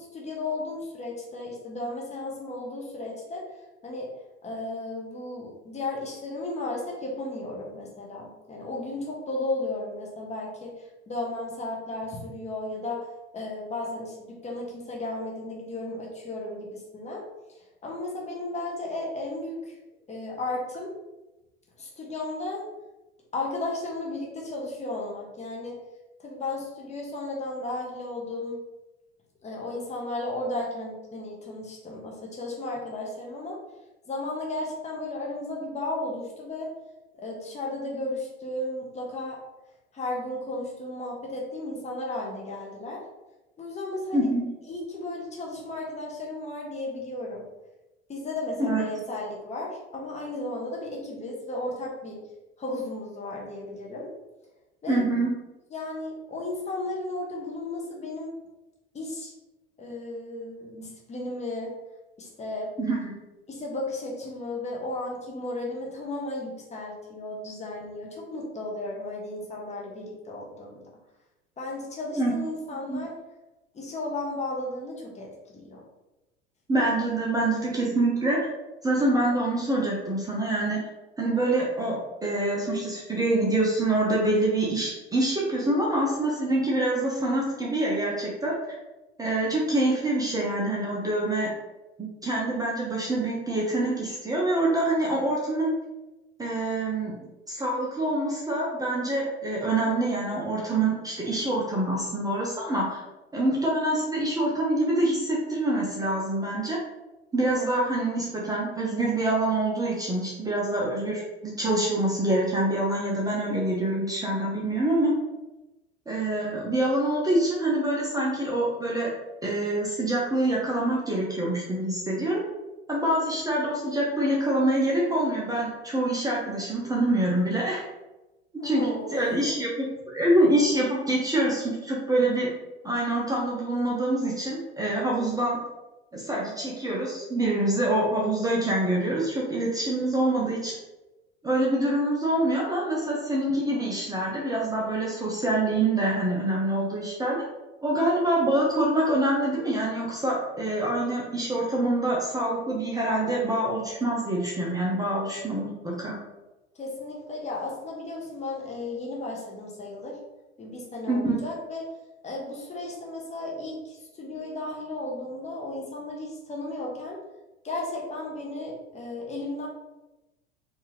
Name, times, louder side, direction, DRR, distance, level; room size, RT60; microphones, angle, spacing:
voice 1, 0.0-3.4 3.8-4.1 4.4-13.1 13.3-17.2 17.6-19.7 20.1-20.9 21.8-22.6 23.3-25.7 26.2-28.6 29.4-33.6 34.1-36.7 37.1-39.4 39.9-43.0 43.6-44.3 44.7-47.4 48.1-52.2 52.6-54.1 54.8-55.0 55.7-58.3 58.9-59.3 59.8-61.7 62.2-62.7 63.5-70.8 71.6-73.1 73.7-75.3 75.7-75.8 128.6-129.6 156.8-160.2 160.6-161.8 162.2-167.2 167.6-169.7, left 2 dB, 20° left, -2 dB, 1.0 m, -34 dB
voice 2, 44.1-44.5 48.6-48.8 54.9-55.3 62.8-63.1 72.1-72.4 72.9-73.0 76.7-78.4 78.8-80.8 81.2-88.5 89.2-91.5 92.0-95.7 96.4-97.1 97.5-103.0 103.3-106.8 107.3-115.1 116.1-119.1 119.4-122.4 122.9-127.8 128.6-132.5 132.8-135.6 136.1-140.8 141.4-147.4 147.8-156.2 161.1-161.4, right 1 dB, 10° right, -4 dB, 0.8 m, -26 dB
4.6 x 2.8 x 3.0 m, 1.0 s
figure-of-eight pair, 75°, 33 cm